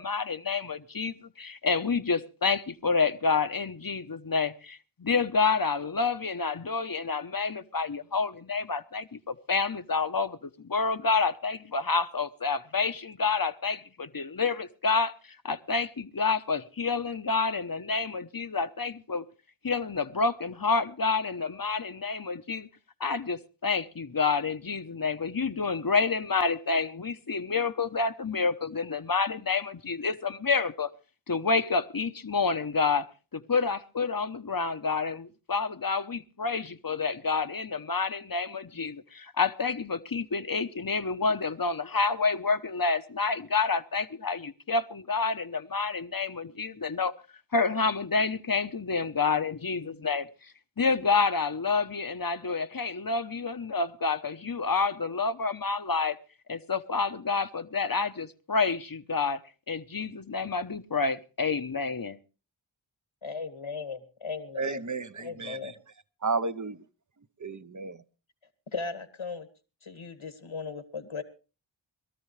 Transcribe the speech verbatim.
mighty name of Jesus. And we just thank you for that, God, in Jesus' name. Dear God, I love you and I adore you and I magnify your holy name. I thank you for families all over this world, God. I thank you for household salvation, God. I thank you for deliverance, God. I thank you, God, for healing, God, in the name of Jesus. I thank you for healing the broken heart, God, in the mighty name of Jesus. I just thank you, God, in Jesus' name, because you're doing great and mighty things. We see miracles after miracles in the mighty name of Jesus. It's a miracle to wake up each morning, God, to put our foot on the ground, God. And Father God, we praise you for that, God, in the mighty name of Jesus. I thank you for keeping each and every one that was on the highway working last night. God, I thank you how you kept them, God, in the mighty name of Jesus. And no hurt, harm, or danger came to them, God, in Jesus' name. Dear God, I love you and I do it. I can't love you enough, God, because you are the lover of my life. And so, Father God, for that, I just praise you, God. In Jesus' name I do pray. Amen. Amen. Amen. Amen. Amen. Amen. Hallelujah. Amen. God, I come to you this morning with a great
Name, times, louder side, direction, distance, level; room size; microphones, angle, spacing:
voice 1, 0.0-10.4 10.6-15.1 15.4-19.2 19.6-22.7 23.0-30.9 31.3-33.1 33.3-47.1 47.5-50.3 50.8-56.2 56.5-59.4 59.7-62.2, left 4 dB, 45° left, 1.0 m, -28 dB
voice 2, 63.2-64.9 65.1-65.7 68.7-69.5 69.8-71.2, left 4 dB, 80° left, 2.1 m, -37 dB
voice 3, 64.6-65.6 66.2-66.8 67.4-68.0, right 4 dB, 40° right, 0.9 m, -32 dB
22.0 x 13.5 x 3.3 m
wide cardioid pair, 40°, 48 cm